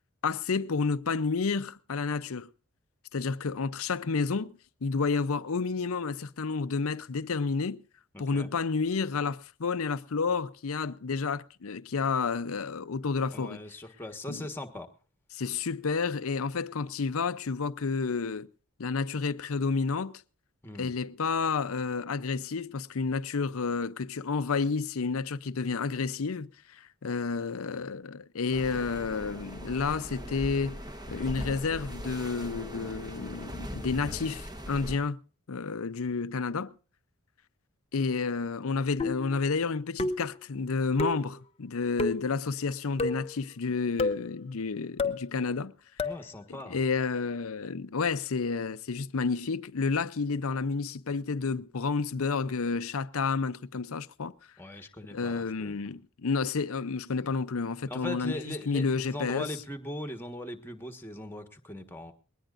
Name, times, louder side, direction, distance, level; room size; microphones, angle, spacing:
voice 1, 0.2-2.5 3.1-4.5 4.8-7.8 8.2-13.6 14.3-14.5 15.3-18.5 18.8-20.2 20.8-30.8 31.1-35.2 35.5-36.7 37.9-45.7 46.5-54.3 55.1-59.5, left 4 dB, 70° left, 0.6 m, -30 dB
voice 2, 8.1-8.5 13.3-14.9 20.6-20.9 46.0-46.8 54.6-55.7 57.2-57.3 57.9-62.1, left 1 dB, 10° left, 1.4 m, -39 dB
sound 1, 28.5-35.0, equal, 20° right, 1.2 m, -40 dB
sound 2, 39.0-39.4 40.0-40.4 41.0-41.3 42.0-42.3 43.0-43.3 44.0-44.3 45.0-45.2 46.0-46.3, left 3 dB, 25° left, 0.7 m, -30 dB
21.0 x 19.0 x 2.5 m
head